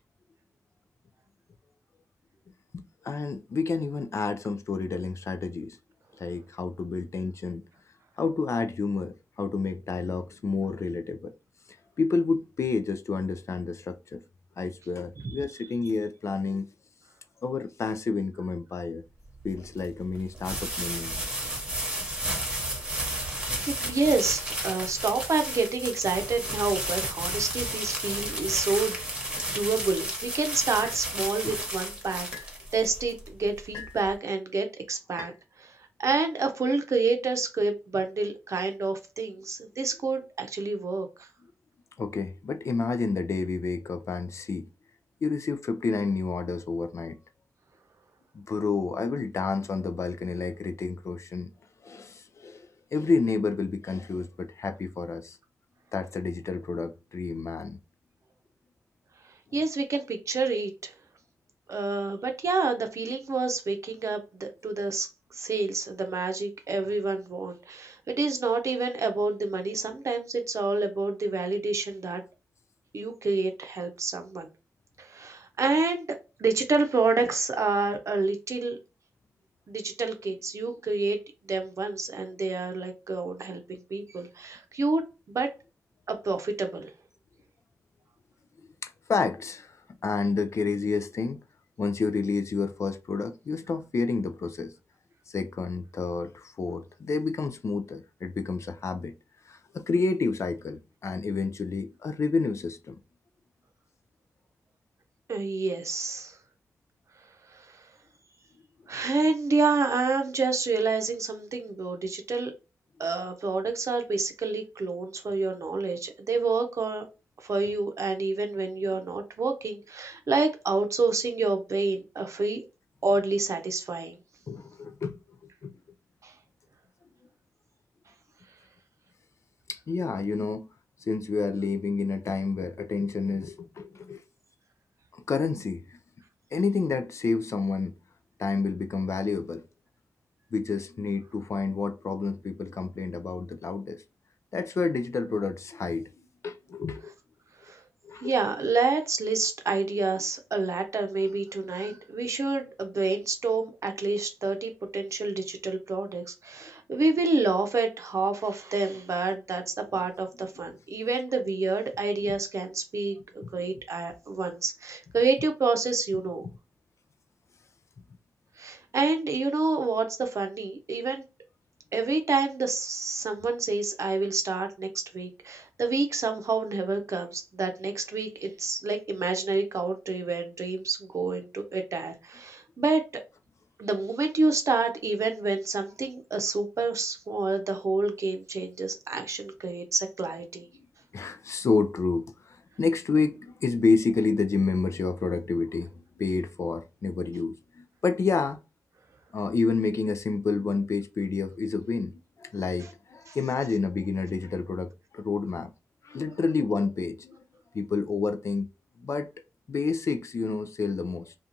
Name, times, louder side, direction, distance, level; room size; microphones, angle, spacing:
voice 1, 2.7-5.8 6.2-7.6 8.2-11.3 12.0-14.2 14.6-16.7 17.4-19.0 19.4-21.1 31.4-31.6 42.0-44.7 45.2-47.2 48.3-51.5 51.8-52.7 52.9-55.4 55.9-57.8 88.8-89.8 90.0-91.4 91.8-94.7 95.3-99.1 99.5-103.0 124.5-125.2 125.6-125.7 129.7-130.6 131.0-134.2 135.3-136.0 136.5-137.9 138.4-139.6 140.5-144.0 144.5-146.1 146.4-147.1 148.0-148.3 151.9-152.0 191.1-198.6 199.3-205.7 206.0-207.4 207.7-208.7 209.0-209.3 209.7-211.3, left 4 dB, 60° left, 0.4 m, -29 dB
sound 1, 19.2-34.1, right 1 dB, 20° right, 1.0 m, -33 dB
voice 2, 22.8-29.0 29.5-35.3 35.6-41.3 59.5-60.9 61.7-65.1 65.3-72.2 72.9-74.5 75.0-78.8 79.7-81.2 81.5-85.0 85.3-85.5 86.1-86.9 105.3-106.4 107.5-107.8 108.9-112.5 113.0-117.1 117.4-122.6 123.0-124.2 126.2-126.3 147.6-147.8 148.2-166.5 168.6-171.2 171.9-183.2 183.8-190.7 203.3-203.4, right 3 dB, 60° right, 0.6 m, -28 dB
sound 2, 29.4-29.5 30.8-31.1 32.3-32.5 33.7-34.0 35.2-35.4, left 6 dB, 80° left, 1.1 m, -42 dB
2.5 x 2.3 x 2.7 m
cardioid pair, 65°, 6 cm